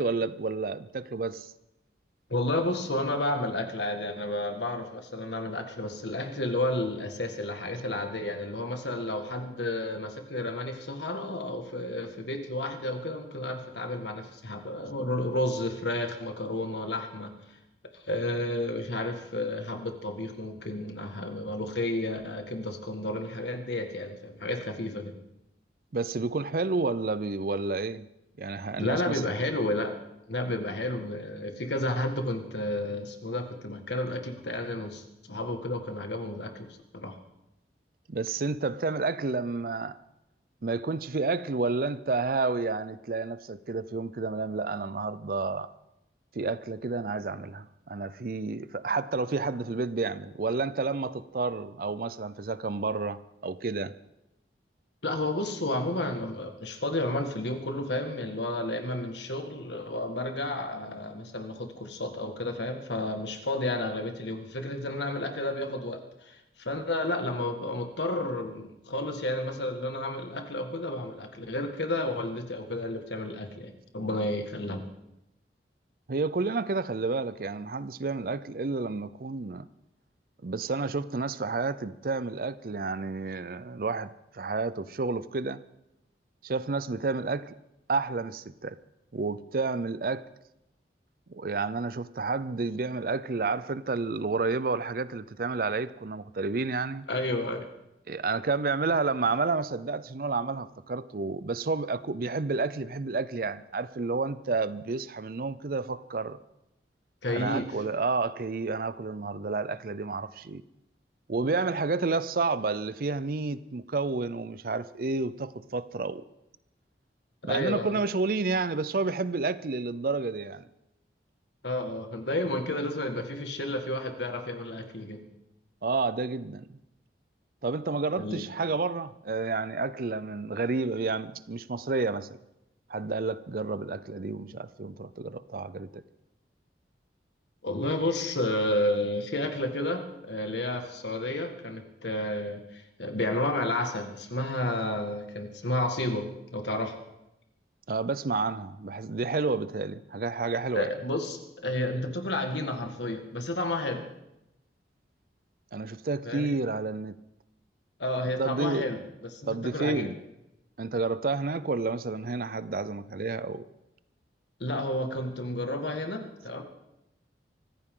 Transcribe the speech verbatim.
ولا ولا بتاكله بس؟ والله بص، هو انا بعمل اكل عادي. انا ب- بعرف مثلا اعمل اكل، بس الاكل اللي هو الاساسي، الحاجات العاديه يعني، اللي هو مثلا لو حد مسكني رماني في صحراء او في في بيت لوحدي او كده، ممكن اعرف اتعامل مع نفسي حبه. رز، فراخ، مكرونه، لحمه، آه، مش عارف، آه، حبه طبيخ، ممكن ح- ملوخيه، آه، كبده اسكندراني، الحاجات ديت يعني، فاهم؟ حاجات خفيفه كده. بس بيكون حلو ولا بي ولا ايه يعني؟ ه- لا الناس لا، بيبقى مثلا. حلو. لا لا، بيبقى حلو. في كذا حد كنت آه، اسمه ده، كنت مأكله الأكل بتاعي أنا من صحابي وكده، وكان عجبهم الأكل بصراحة. بس انت بتعمل اكل لما ما يكونش في اكل، ولا انت هاوي يعني تلاقي نفسك كده في يوم كده ملام، لا انا النهارده في اكله كده انا عايز اعملها، انا في ف- حتى لو في حد في البيت بيعمل، ولا انت لما تضطر او مثلا في سكن بره او كده؟ لا هو بص، هو عموما أنا مش فاضي عموما في اليوم كله، فاهم يعني؟ اللي هو لا، إما من الشغل وبرجع آه، مثلا باخد كورسات أو كده، فاهم؟ فمش فاضي يعني أغلبية اليوم. فكرة إن أنا أعمل أكل ده بياخد وقت. فأنا لا، لما ببقى مضطر خالص يعني، مثلا إن أنا أعمل أكل أو كده، بعمل أكل. غير كده والدتي أو كده اللي بتعمل الأكل يعني، ربنا يخليها لها. هي كلنا كده، خلي بالك يعني محدش بيعمل اكل الا لما يكون. بس انا شفت ناس في حياتي بتعمل اكل يعني، الواحد في حياته في شغله في كده شاف ناس بتعمل اكل احلى من الستات وبتعمل اكل. يعني انا شفت حد بيعمل اكل، عارف انت الغريبه والحاجات اللي بتتعمل على العيد، كنا مغتربين يعني. أيوه أيوه. انا كان بيعملها، لما عملها ما صدقتش ان هو اللي عملها، افتكرته. بس هو بيبقى كو- بيحب الاكل، بيحب الاكل يعني، عارف اللي هو انت بيصحى من النوم كده يفكر انا هاكل كيف. اه كي انا هاكل النهارده، لا الاكله دي ما اعرفش ايه. وبيعمل حاجات اللي هي الصعبه اللي فيها مية مكون ومش عارف ايه وتاخد فتره و... مع اننا ايوه كنا ايوه. مشغولين يعني، بس هو بيحب الاكل للدرجه دي يعني. اه اه، دايما كده لازم يبقى في في الشله في واحد بيعرف يعمل اكل كده. اه ده جدا. طب انت ما جربتش ال- حاجه بره آه يعني اكله من غريبه يعني مش مصريه مثلا؟ حد قال لك جرب الاكله دي ومش عارف ايه، وانت رحت جربتها وعجبتك؟ والله بص، آه، في اكله كده آه، اللي هي في السعوديه، كانت آه، بيعملوها مع العسل، اسمها كانت اسمها عصيده، لو تعرفها. اه بسمع عنها، بحس دي حلوه، بتهيألي حاجه حاجه حلوه آه، يعني. بص، هي انت بتاكل عجينه حرفيا، بس هي طعمها حلو. انا شفتها كتير فاهم؟ على النت. اه، هي طب طعمها دي حلو، بس انت طب دي بتاكل عجينه. فين؟ انت جربتها هناك ولا مثلا هنا حد عزمك عليها او؟ لا، هو كنت مجربها هنا، تمام.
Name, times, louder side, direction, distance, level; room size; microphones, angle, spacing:
voice 1, 0.0-1.5 25.9-28.1 28.4-29.3 38.1-40.0 40.6-45.7 46.3-53.9 76.1-79.7 80.4-85.6 86.4-87.5 87.9-88.8 89.1-90.2 91.3-97.1 98.1-106.4 107.3-110.6 111.3-116.2 117.4-120.6 125.8-126.8 127.6-132.3 132.9-136.0 147.9-150.9 155.7-157.2 158.4-158.9 159.5-160.1 160.8-163.7, right 3 dB, 50° right, 0.5 m, -30 dB
voice 2, 2.3-17.3 17.9-25.2 28.8-29.9 30.3-36.7 36.9-37.2 55.0-66.4 66.6-74.8 97.1-97.7 107.2-107.7 117.4-117.9 121.6-125.2 128.2-128.4 137.6-146.9 150.7-154.0 156.2-156.5 158.0-159.0 159.3-160.2 164.6-166.6, left 1 dB, 80° left, 1.8 m, -31 dB
24.5 x 14.5 x 3.8 m
head